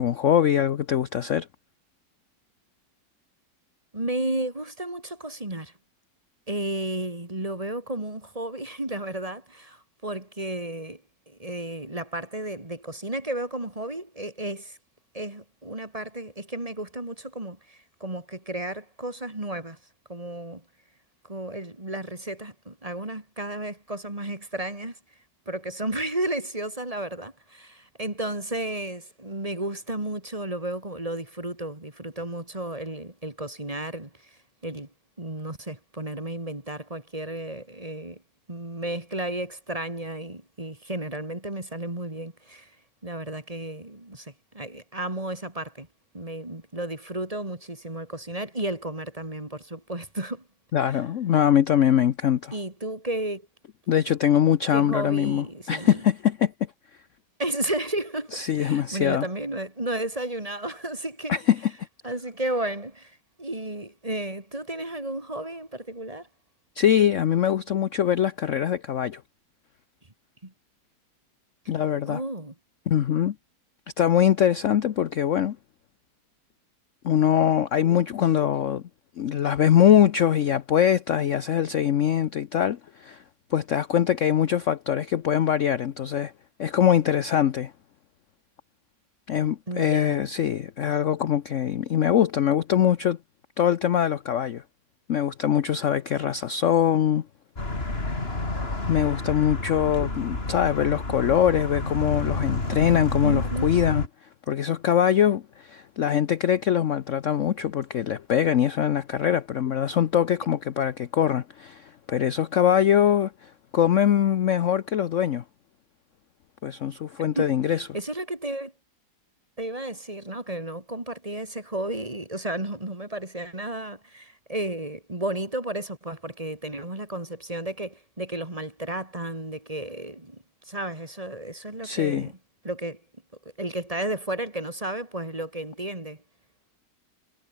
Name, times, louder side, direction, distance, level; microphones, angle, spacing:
voice 1, 0.0-1.5 50.7-52.5 53.9-56.5 58.3-59.3 61.3-61.6 66.8-69.2 71.7-72.2 72.9-73.3 74.0-75.6 77.0-78.8 79.2-83.2 83.5-86.3 86.6-87.7 89.3-93.2 93.6-94.6 95.1-97.3 98.9-104.0 104.5-115.4 116.6-117.9 131.8-132.3, left 9 dB, 55° left, 1.0 m, -23 dB
voice 2, 3.9-5.7 6.5-14.8 15.1-19.8 20.1-20.6 21.2-25.0 25.5-34.9 35.2-38.2 38.5-42.7 43.0-45.9 46.1-50.4 50.9-51.0 52.5-53.5 54.7-56.0 57.4-61.4 62.0-66.3 70.4-70.5 72.0-72.5 89.7-90.2 103.2-103.8 117.3-117.5 117.9-118.7 119.6-132.3 132.6-133.0 133.6-136.2, right 1 dB, 20° right, 2.9 m, -33 dB
sound 1, 97.6-104.1, left 2 dB, 35° left, 4.2 m, -30 dB
omnidirectional pair, 1.9 m